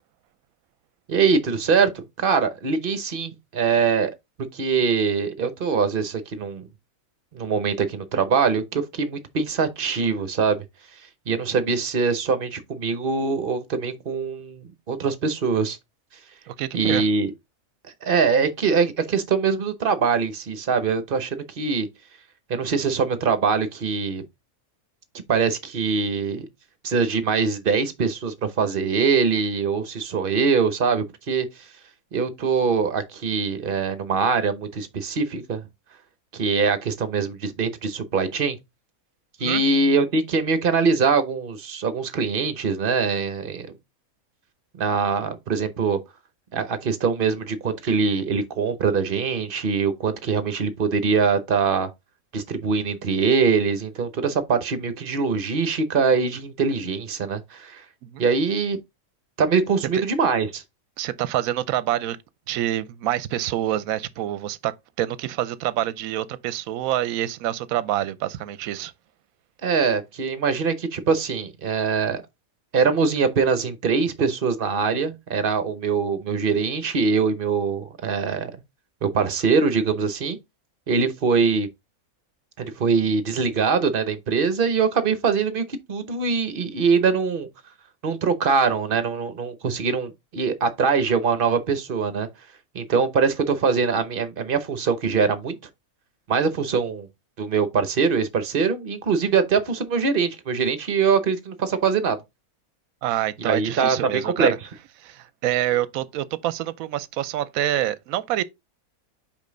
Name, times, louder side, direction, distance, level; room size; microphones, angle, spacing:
voice 1, 1.1-4.1 4.5-6.7 7.3-10.6 11.3-15.8 16.7-17.3 18.0-21.9 22.5-24.2 25.3-26.5 26.8-31.7 32.1-35.6 36.3-38.6 39.4-43.7 44.8-46.0 46.5-51.9 52.3-57.8 58.2-58.8 59.4-60.6 69.6-72.2 72.7-78.5 79.0-80.4 80.9-81.7 82.6-87.5 88.0-92.3 92.7-95.6 96.3-97.1 97.4-102.2 103.4-104.5, right 5 dB, 45° right, 0.9 m, -23 dB
voice 2, 16.5-17.1 39.4-39.6 58.0-58.2 59.9-60.0 61.0-62.2 62.5-68.9 103.0-104.5 105.0-108.4, right 13 dB, 75° right, 1.0 m, -26 dB
5.3 x 5.3 x 3.9 m
omnidirectional pair, 1.5 m